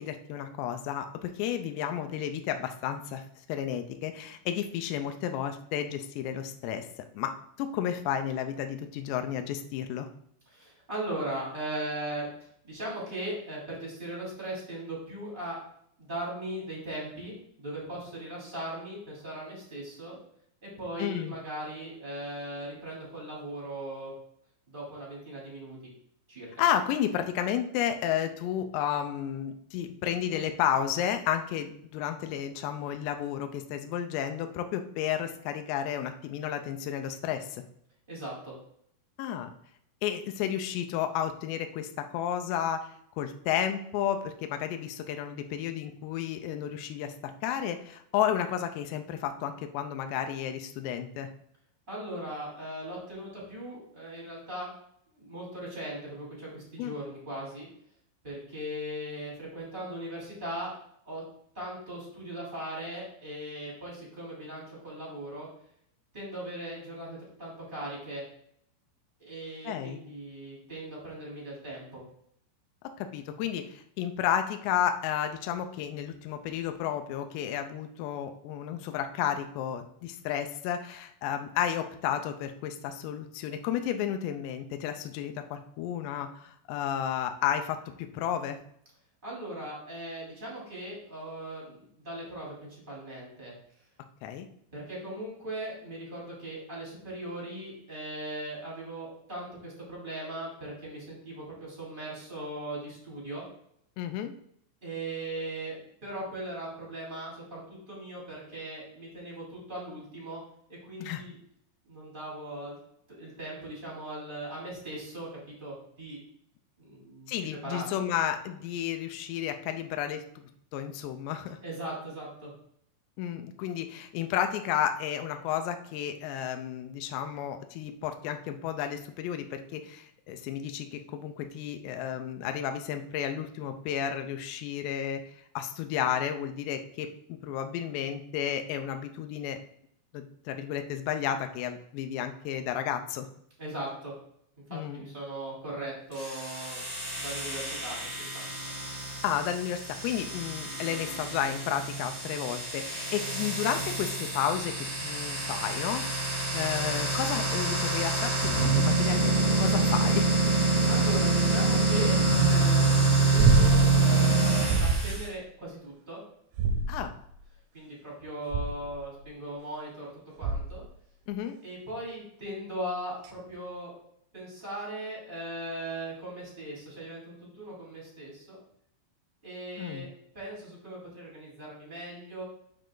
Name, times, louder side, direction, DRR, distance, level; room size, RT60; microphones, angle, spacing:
voice 1, 0.0-6.9 7.1-7.3 7.6-10.1 21.0-21.4 26.6-37.6 39.2-39.5 40.0-42.9 43.2-51.3 56.8-56.9 69.7-70.0 73.0-88.6 94.2-94.5 104.0-104.4 111.0-111.2 117.3-121.6 123.2-135.2 135.6-137.1 137.4-139.6 140.1-143.3 144.7-145.0 149.2-156.0 156.5-160.6 166.9-167.1 171.3-171.6 179.8-180.1, left 10 dB, 85° left, 6 dB, 2.5 m, -32 dB
voice 2, 10.5-12.3 12.6-15.6 16.0-20.2 20.6-24.1 24.7-25.8 26.3-26.6 38.1-38.5 51.9-54.7 55.2-57.7 58.2-60.7 61.0-61.2 61.5-65.5 66.1-68.2 69.2-72.0 89.2-93.5 94.7-103.4 104.8-110.4 110.7-111.4 111.8-112.8 113.1-116.2 116.8-117.3 117.6-118.0 121.6-122.5 143.6-144.1 144.9-146.8 147.2-148.5 160.8-166.2 167.7-170.9 171.6-173.9 174.3-178.6 179.4-180.1 180.3-182.4, right 1 dB, 15° right, -5 dB, 2.5 m, -39 dB
sound 1, 146.1-165.2, right 3 dB, 30° left, 2.3 m, -26 dB
sound 2, 163.4-164.0 164.7-165.2 166.5-167.3 168.5-169.0 170.4-170.9 173.2-173.3, right 3 dB, 80° right, 2.8 m, -25 dB
7.1 x 6.4 x 3.9 m, 0.70 s
omnidirectional pair, 5.7 m